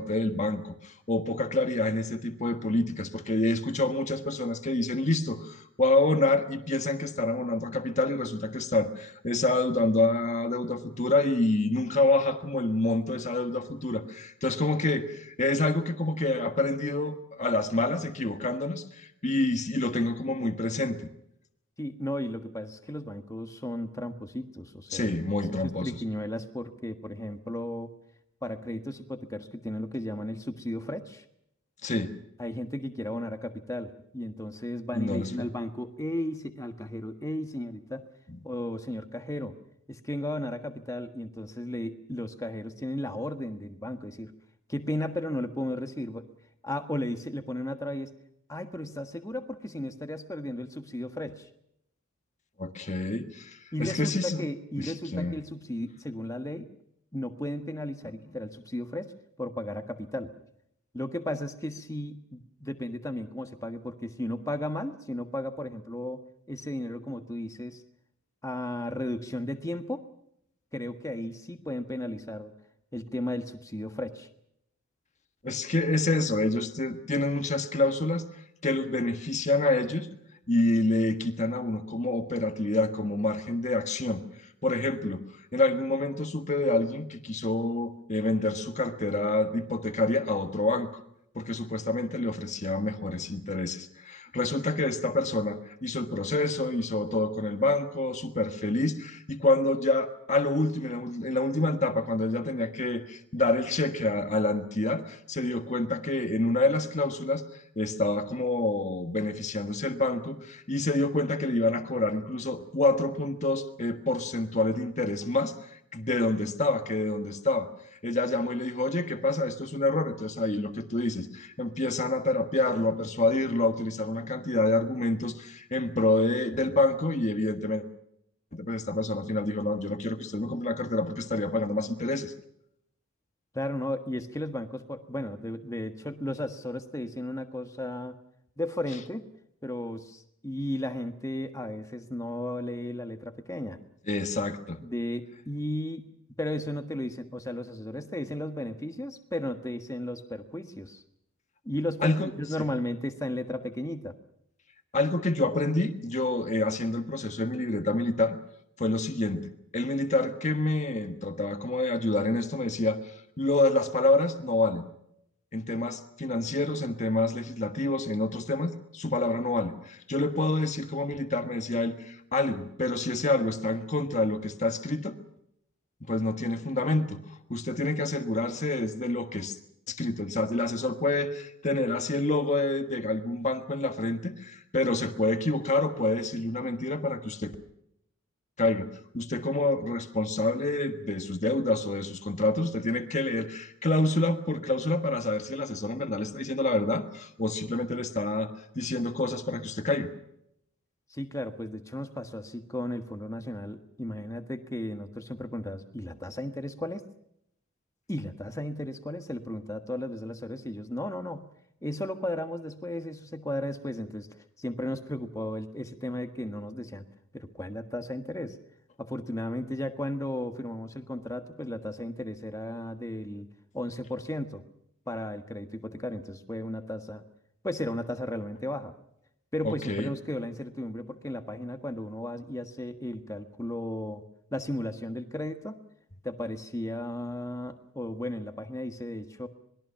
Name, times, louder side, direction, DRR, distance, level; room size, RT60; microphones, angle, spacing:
voice 1, 0.0-21.1 24.9-25.9 31.8-32.1 34.9-35.5 38.3-38.4 52.6-54.4 54.8-55.3 75.4-78.3 78.6-80.1 80.5-84.2 84.6-85.2 85.5-90.9 91.3-107.4 107.7-117.7 118.0-127.8 128.5-132.3 144.1-144.8 152.0-152.3 154.9-158.4 158.8-164.8 165.5-175.2 176.1-177.2 177.5-179.6 179.9-187.5 188.6-188.9 189.1-200.1 229.6-230.1, left 2 dB, 35° left, 7 dB, 1.5 m, -27 dB
voice 2, 21.8-25.2 25.5-27.9 28.4-31.2 32.4-38.1 38.4-39.5 39.9-44.3 44.7-46.3 46.6-48.1 48.5-51.5 53.7-56.7 57.1-59.1 59.4-60.3 60.9-66.2 66.5-67.8 68.4-70.0 70.7-72.5 72.9-74.3 133.5-138.2 138.6-139.2 139.6-143.8 144.8-146.1 146.4-151.0 151.6-154.1 201.1-207.0 208.1-211.5 211.8-214.3 214.6-217.0 217.3-218.6 219.0-223.5 223.7-224.6 225.1-227.2 227.6-228.9 229.5-234.2 234.5-235.8 236.2-239.5, left 1 dB, 15° left, 7 dB, 1.4 m, -35 dB
26.5 x 21.0 x 5.7 m, 0.75 s
head